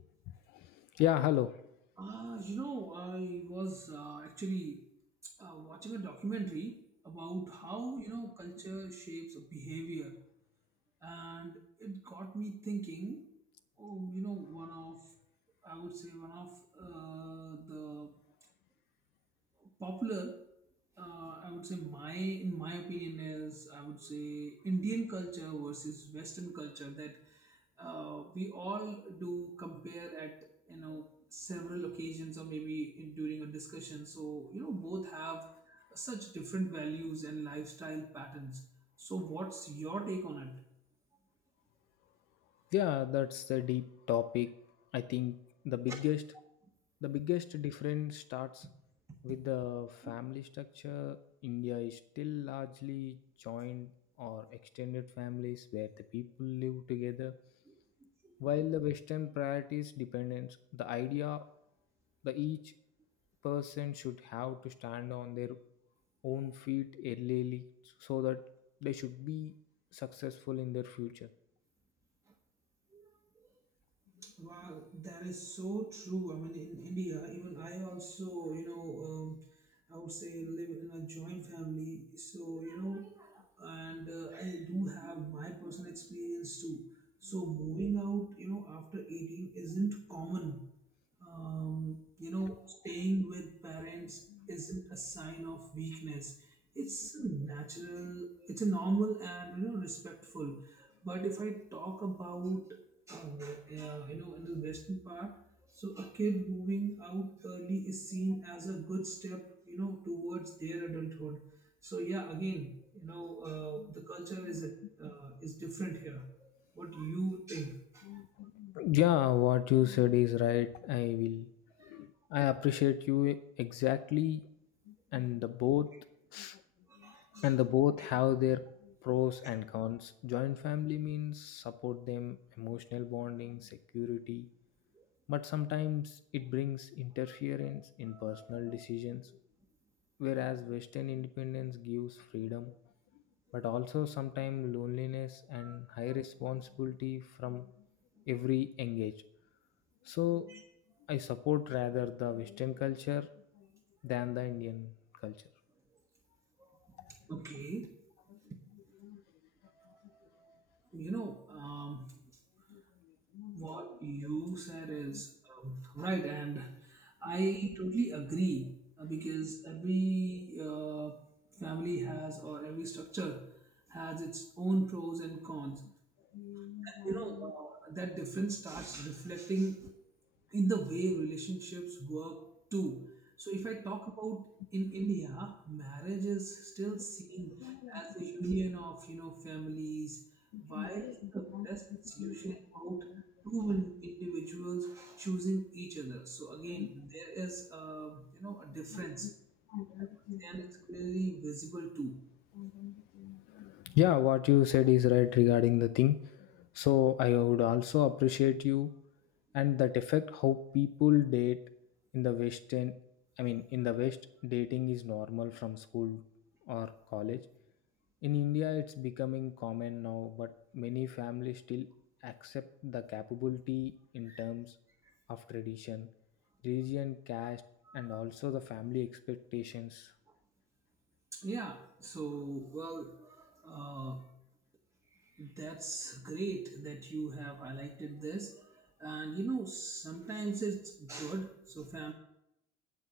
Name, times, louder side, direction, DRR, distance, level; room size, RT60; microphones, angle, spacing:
voice 1, 0.5-1.6 42.7-44.5 44.9-45.3 45.6-46.2 47.0-48.7 49.2-51.2 51.4-53.9 54.2-57.3 58.4-61.4 62.2-62.7 63.4-65.6 66.2-68.4 68.8-69.5 69.9-71.3 94.3-94.5 113.8-113.9 114.4-114.6 118.1-121.5 121.8-124.4 124.9-125.9 126.3-126.6 127.0-134.5 135.3-139.4 140.2-142.7 143.5-147.7 148.3-149.1 150.0-150.6 151.1-153.3 153.6-153.7 154.0-155.4 158.3-158.4 158.7-159.2 162.7-162.8 163.3-163.7 165.1-165.2 176.3-177.5 187.6-188.0 190.5-192.6 196.7-196.9 198.9-199.3 199.7-200.7 202.5-208.9 209.5-211.6 212.1-212.9 213.4-214.2 214.4-216.2 216.7-217.4 218.2-221.9 222.2-224.8 225.3-226.1 226.6-227.6 227.9-230.1, left 14 dB, 70° left, 14 dB, 0.5 m, -33 dB
voice 2, 2.0-4.8 5.2-6.8 7.0-10.2 11.0-13.2 13.8-15.0 15.6-18.1 19.8-20.4 21.0-30.3 30.7-31.0 31.3-38.6 39.0-40.6 45.9-46.0 57.7-57.8 58.2-58.3 72.9-73.0 74.2-79.4 79.9-86.8 87.2-90.6 91.2-92.6 92.8-102.8 103.1-105.3 105.7-111.4 111.8-114.7 115.0-116.5 116.7-118.2 121.8-122.0 126.9-127.5 134.9-135.0 137.6-137.7 138.1-138.8 145.5-145.8 146.1-146.2 150.5-150.6 156.6-156.7 157.3-157.9 158.4-158.5 159.8-160.6 160.9-162.4 163.5-168.7 169.0-171.1 171.5-173.4 173.9-175.8 176.8-179.9 180.5-190.2 190.6-191.1 191.3-199.3 200.4-202.2 224.3-224.4 225.0-225.1 227.9-228.2 231.3-234.2 235.3-242.1, right 3 dB, 15° right, 1 dB, 1.3 m, -39 dB
12.0 x 4.6 x 6.8 m, 0.80 s
supercardioid pair, 100°, 17 cm